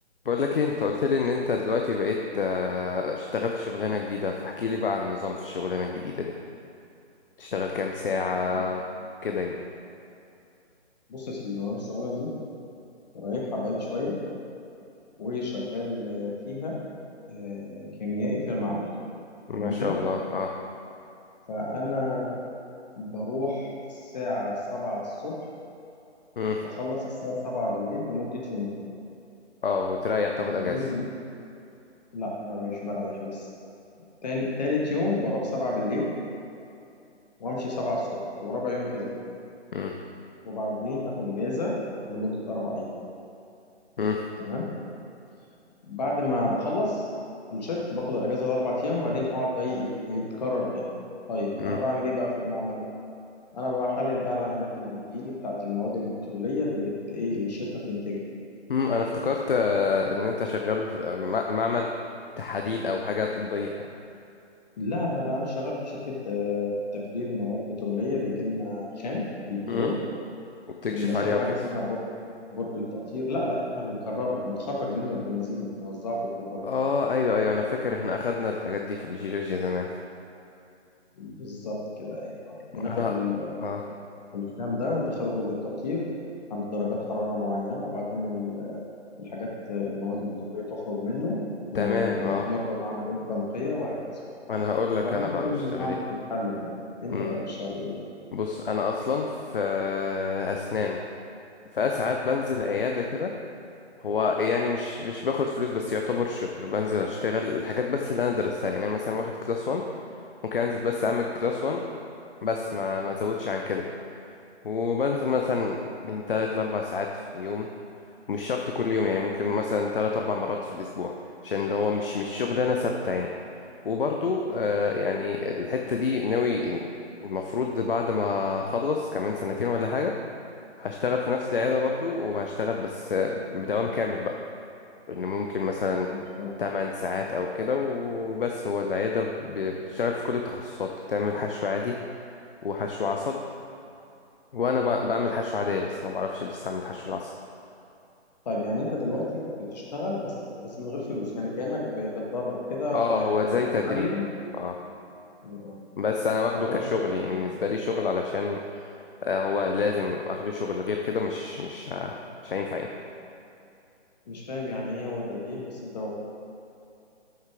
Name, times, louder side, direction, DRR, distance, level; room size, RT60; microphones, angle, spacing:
voice 1, 0.2-6.2 7.4-8.8 9.2-9.6 19.5-20.5 26.4-26.6 29.6-30.8 39.7-39.9 44.0-44.2 51.6-51.8 58.7-61.9 62.4-63.7 69.7-69.9 70.7-71.4 76.6-79.9 82.8-83.1 83.6-83.8 91.7-92.4 94.5-95.5 95.8-96.0 97.1-97.3 98.3-101.0 101.7-103.3 104.0-109.8 110.5-111.9 112.4-113.8 114.6-117.1 117.3-117.7 118.3-121.1 121.4-123.3 123.8-126.9 127.2-130.1 130.8-134.3 135.1-136.1 136.6-141.9 142.6-143.4 144.5-147.3 152.9-154.1 154.5-154.8 156.0-158.9 159.2-162.2 162.4-162.9, left 5 dB, 50° left, 2 dB, 0.7 m, -27 dB
voice 2, 11.1-12.3 13.1-14.2 15.2-16.8 17.3-18.8 19.5-20.0 21.5-22.4 23.0-25.5 26.6-28.8 30.4-31.0 32.1-33.5 34.2-36.1 37.4-39.1 40.4-41.7 42.1-42.9 44.4-44.7 45.8-47.1 47.5-50.9 51.3-52.8 53.5-58.2 64.8-70.0 70.9-72.0 72.5-72.9 73.1-76.7 81.1-83.5 84.3-86.0 86.5-88.8 89.2-91.4 91.7-94.0 95.0-96.0 96.3-96.7 97.0-98.0 136.1-136.6 148.4-154.3 155.4-155.8 156.5-157.6 164.3-166.1, left 2 dB, 35° left, -3 dB, 1.3 m, -30 dB
12.5 x 6.7 x 3.5 m, 2.7 s
figure-of-eight pair, 145°, 35 cm